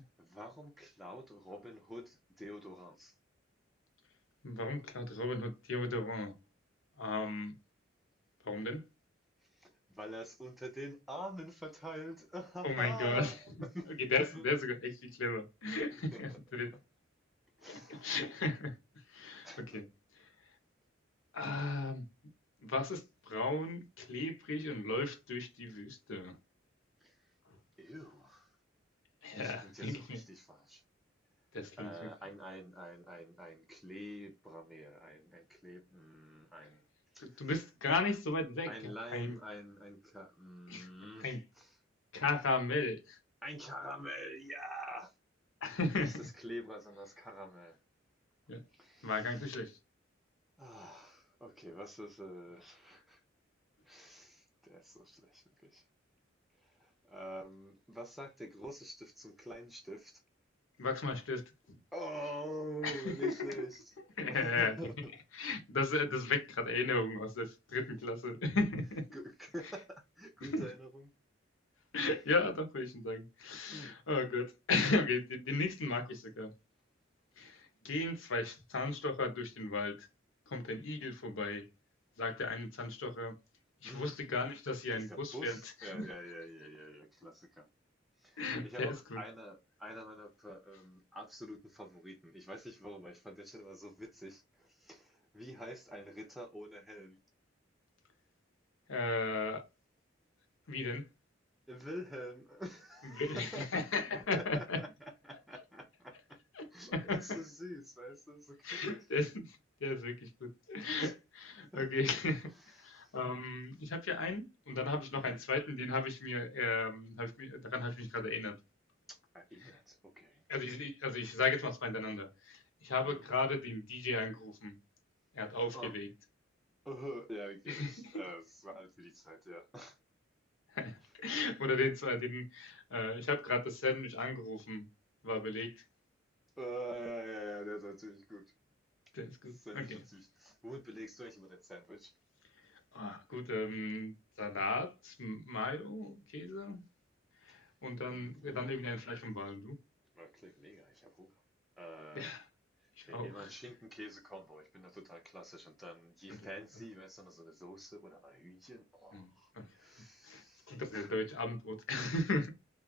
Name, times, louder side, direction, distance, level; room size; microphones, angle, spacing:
voice 1, 0.0-3.1 9.6-13.9 14.2-14.5 15.9-16.4 17.6-18.1 19.4-19.8 27.0-27.2 27.8-28.5 29.3-30.8 31.8-36.8 37.1-37.5 38.7-41.7 43.4-45.1 45.9-47.8 48.7-49.4 50.6-53.2 53.9-55.8 56.8-60.2 61.9-63.9 64.3-64.9 69.1-71.1 73.7-74.0 83.8-84.2 84.9-87.7 88.2-97.2 101.7-103.7 104.3-106.4 106.7-109.1 110.9-111.1 111.7-112.1 112.8-113.2 115.1-115.4 119.1-120.4 123.0-123.2 125.7-125.9 126.8-130.0 136.6-138.5 139.5-142.1 147.9-148.7 149.0-149.3 150.2-151.3 151.8-152.4 153.1-161.1, equal, ahead, 0.5 m, -47 dB
voice 2, 4.4-6.3 7.0-7.5 8.4-8.8 12.6-13.3 14.0-16.8 17.6-18.7 19.1-19.8 21.3-22.0 22.6-26.4 29.2-30.2 31.5-31.9 37.2-38.7 39.1-39.3 40.7-40.9 41.2-41.4 42.1-43.2 45.6-46.2 48.5-48.6 49.0-49.7 60.8-61.4 62.8-63.3 64.2-64.8 65.3-69.0 70.5-70.6 71.9-76.5 77.4-80.1 80.5-81.6 82.2-83.3 83.8-85.6 85.9-86.0 88.4-89.2 98.9-99.6 100.7-101.0 103.2-104.8 106.6-106.7 106.9-107.4 108.6-109.5 109.8-112.5 112.8-118.5 119.6-119.7 120.5-124.7 125.3-126.1 127.7-127.9 130.7-134.8 135.2-135.7 139.1-140.0 142.9-146.8 147.5-149.7 152.1-152.4 153.0-153.5 159.1-159.3 159.6-159.7 160.2-162.5, left 3 dB, 85° left, 0.8 m, -36 dB
3.1 x 2.4 x 2.3 m
head